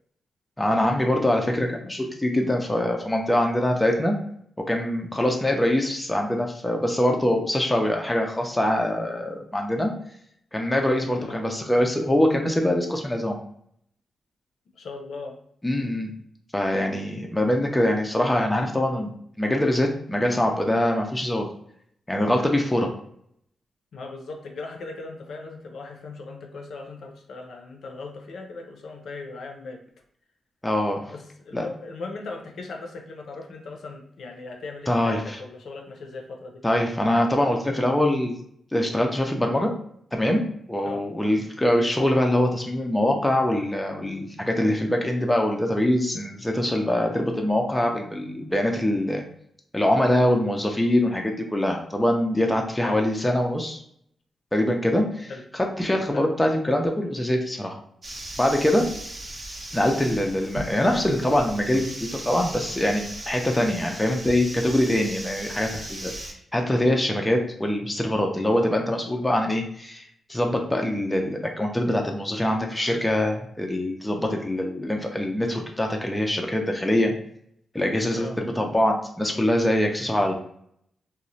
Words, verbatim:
انا عمي برضو على فكره كان مشهور كتير جدا في في منطقه عندنا بتاعتنا، وكان خلاص نائب رئيس عندنا في، بس برضه مستشفى أو حاجه خاصه ع- عندنا. كان نائب رئيس برضه، كان بس رئيس- هو كان ماسك بقى رئيس قسم العظام. ما شاء الله. امم فيعني ما بين كده يعني الصراحه انا عارف طبعا المجال ده بالذات مجال صعب، ده ما فيهوش هزار، يعني الغلطه فيه فوره. ما بالظبط الجراحة كده كده انت فاهم، لازم تبقى واحد فاهم شغلانتك كويس أوي عشان تعرف تشتغلها، يعني انت الغلطة فيها كده كل سنة وانت طيب العيان مات. اه. بس لا. المهم المهم انت ما بتحكيش عن نفسك ليه؟ ما تعرفني انت مثلا يعني هتعمل ايه في طيب. حياتك ولا شغلك ماشي ازاي الفترة دي؟ طيب انا طبعا قلت لك في الاول اشتغلت شويه في البرمجه، تمام، اه. و- والشغل بقى اللي هو تصميم المواقع وال- والحاجات اللي في الباك اند بقى والداتابيز، ازاي توصل بقى تربط المواقع بال- بالبيانات ال- العملاء والموظفين والحاجات دي كلها. طبعا دي قعدت فيها حوالي سنه ونص تقريبا كده، حلو. خدت فيها الخبرات حلو. بتاعتي والكلام ده كله اساسيات الصراحه. بعد كده نقلت ال- ال- الم... يعني نفس ال- طبعا مجال الكمبيوتر طبعا، بس يعني حته تانية يعني فاهم انت ايه، كاتيجوري تاني يعني حاجات خفيفه. حتى هي الشبكات والسيرفرات اللي هو تبقى انت مسؤول بقى عن ايه، تظبط بقى ال- ال- الاكونتات بتاعت الموظفين عندك في الشركه، ال- تظبط ال- ال- الانف- النتورك بتاعتك اللي هي الشبكات الداخليه، الاجهزه اللي اه. تربطها ببعض، الناس كلها زي يكسسوا على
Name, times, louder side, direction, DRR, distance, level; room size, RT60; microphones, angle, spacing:
voice 1, 0.6-4.2 4.7-9.9 10.5-13.4 15.6-16.1 16.5-19.1 19.4-21.5 22.1-22.9 30.6-31.1 31.5-31.6 34.9-35.4 36.6-38.3 38.7-39.7 40.1-40.4 40.7-49.2 49.7-53.8 54.5-57.8 58.4-58.8 59.7-61.8 62.1-66.1 66.5-70.0 70.3-77.1 77.7-80.4, left 1 dB, 10° left, 2 dB, 0.3 m, -23 dB
voice 2, 14.8-15.3 23.9-29.8 31.1-36.6 40.8-41.0 52.8-53.0 55.3-55.4 56.1-56.3 78.1-78.4, left 3 dB, 70° left, 2 dB, 0.5 m, -38 dB
sound 1, 58.0-66.3, right 1 dB, 35° right, 0.6 m, -37 dB
2.9 x 2.0 x 2.6 m, 0.68 s
wide cardioid pair, 135°, 0 cm